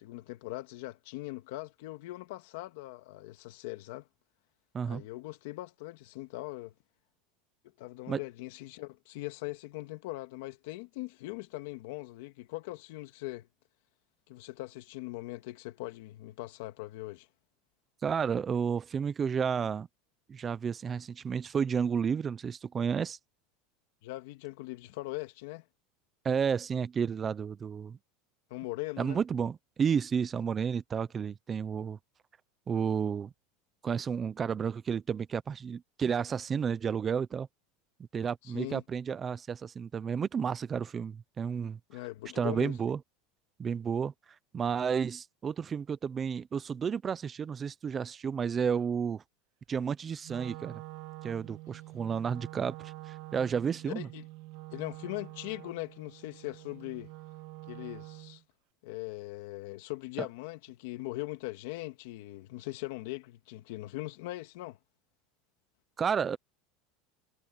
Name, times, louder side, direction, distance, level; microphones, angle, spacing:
voice 1, 0.0-4.1 4.9-6.7 7.8-13.5 14.3-17.3 24.0-25.6 28.5-29.2 38.4-38.8 41.9-42.8 53.8-54.2 54.7-57.1 57.7-58.4 58.8-64.8, left 19 dB, 65° left, 1.8 m, -40 dB
voice 2, 18.0-19.9 20.3-23.2 26.2-28.0 29.0-32.0 32.7-33.3 33.8-37.5 38.1-41.8 42.4-43.0 43.6-44.1 44.5-49.2 49.7-50.8 51.2-54.1 66.0-66.4, right 7 dB, 15° right, 0.4 m, -31 dB
Wind instrument woodwind instrument, 50.2-58.4, right 19 dB, 50° right, 1.3 m, -47 dB
supercardioid pair, 175°, 0 cm